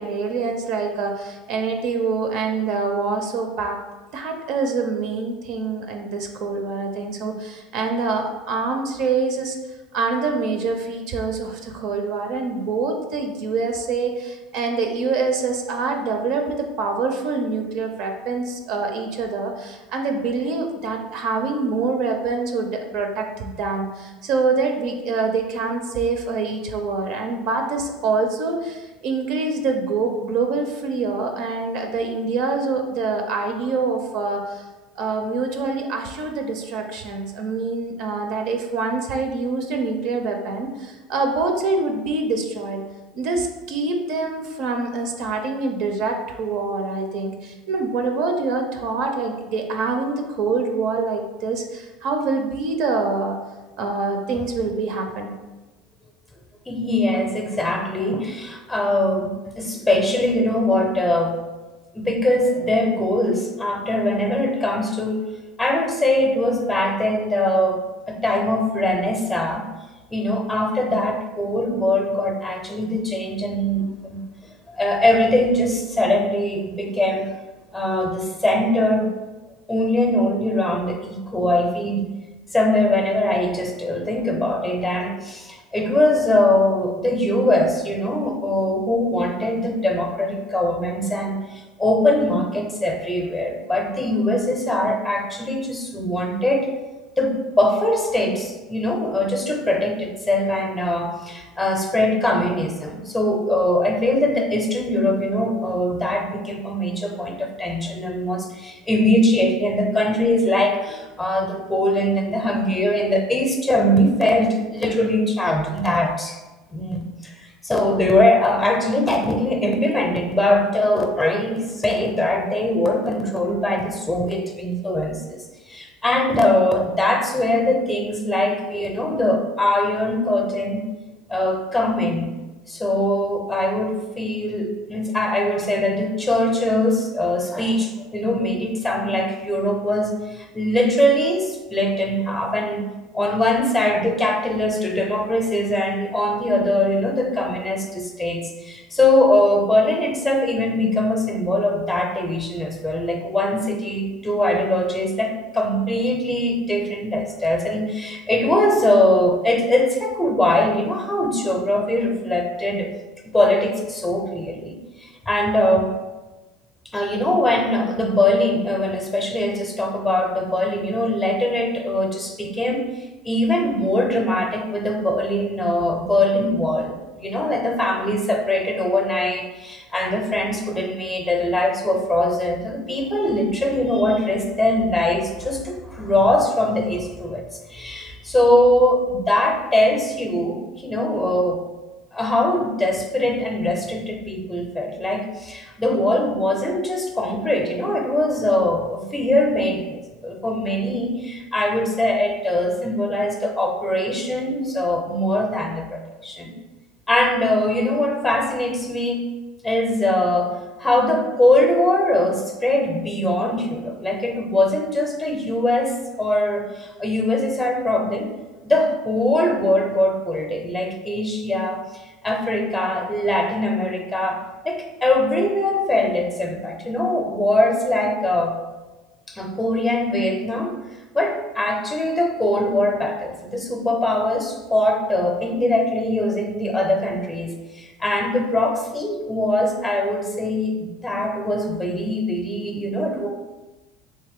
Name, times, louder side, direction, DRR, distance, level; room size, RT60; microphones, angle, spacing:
voice 1, 0.0-3.8 4.1-9.6 9.9-34.6 35.0-42.8 43.1-53.4 53.8-55.3, right 4 dB, 65° right, 4 dB, 0.5 m, -25 dB
voice 2, 56.7-61.4 61.9-65.2 65.6-69.7 70.1-74.2 74.7-77.3 77.7-79.1 79.7-82.1 82.5-96.7 97.2-116.4 116.7-125.4 125.7-130.8 131.3-132.3 132.7-142.9 143.1-162.9 163.3-164.7 165.0-165.9 166.9-172.9 173.2-191.6 192.1-206.6 207.1-209.3 209.6-218.3 218.6-221.9 222.2-228.6 229.3-230.8 231.1-243.3, left 1 dB, 10° left, 3 dB, 0.6 m, -21 dB
3.3 x 3.0 x 3.6 m, 1.2 s
supercardioid pair, 120°, 0 cm